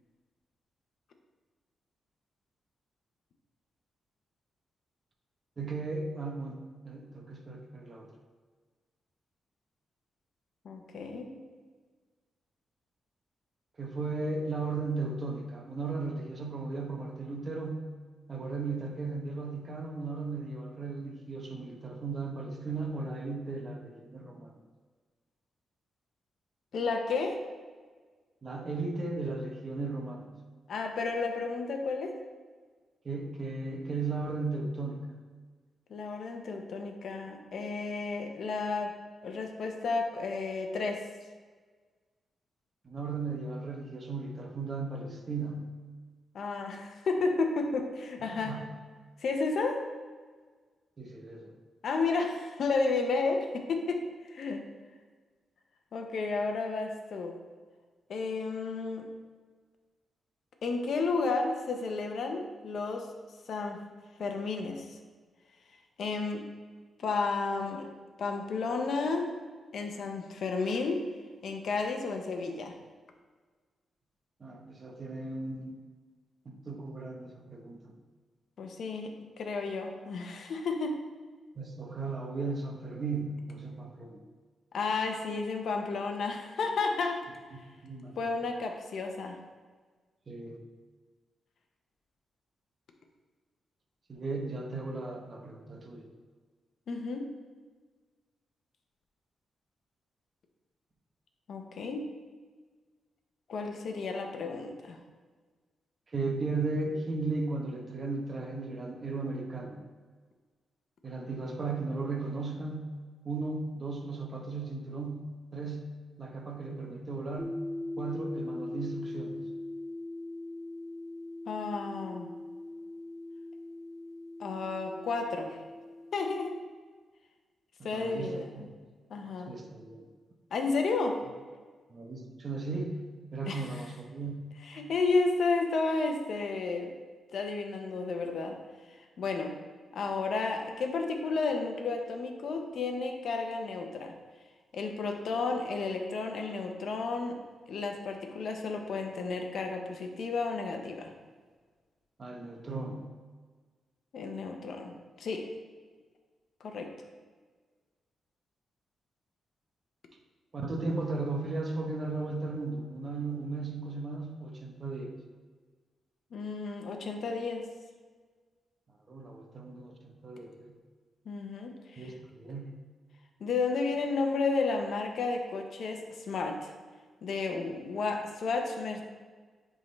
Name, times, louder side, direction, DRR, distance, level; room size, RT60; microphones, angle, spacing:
voice 1, 5.6-6.6 6.8-8.1 13.8-17.9 18.3-24.5 28.4-30.3 33.0-35.1 42.8-45.7 48.3-48.7 51.0-51.5 74.4-75.8 76.4-77.9 81.5-84.2 87.8-88.2 90.3-90.6 94.1-96.1 106.1-109.8 111.0-113.0 113.2-117.6 118.0-119.4 127.8-128.8 129.5-130.1 131.9-132.9 133.3-134.5 152.2-153.0 160.5-165.1 169.1-170.7 172.0-172.7, right 3 dB, 35° right, 2 dB, 0.9 m, -36 dB
voice 2, 10.6-11.3 26.7-27.4 30.7-32.2 35.9-38.9 39.2-41.0 46.3-48.6 49.2-49.8 51.8-54.6 55.9-57.4 58.1-59.1 60.6-63.1 63.5-63.8 64.2-64.8 66.0-66.5 67.0-67.9 68.2-69.3 69.7-71.1 71.4-72.7 78.6-81.0 84.7-87.3 88.2-89.4 96.9-97.2 101.5-102.1 103.5-105.0 121.5-122.3 124.4-125.6 126.1-126.6 127.8-128.7 129.1-129.6 130.5-131.2 133.4-133.6 134.6-136.9 137.3-138.6 139.0-139.6 139.9-144.1 144.7-147.4 147.7-151.1 154.1-155.5 156.6-156.9 166.3-167.7 171.3-172.1 173.4-176.7 177.2-179.0, left 4 dB, 65° left, 4 dB, 0.8 m, -32 dB
sound 1, 117.4-126.2, left 1 dB, 5° right, 0.4 m, -40 dB
9.2 x 3.7 x 3.2 m, 1.4 s
cardioid pair, 110°, 0 cm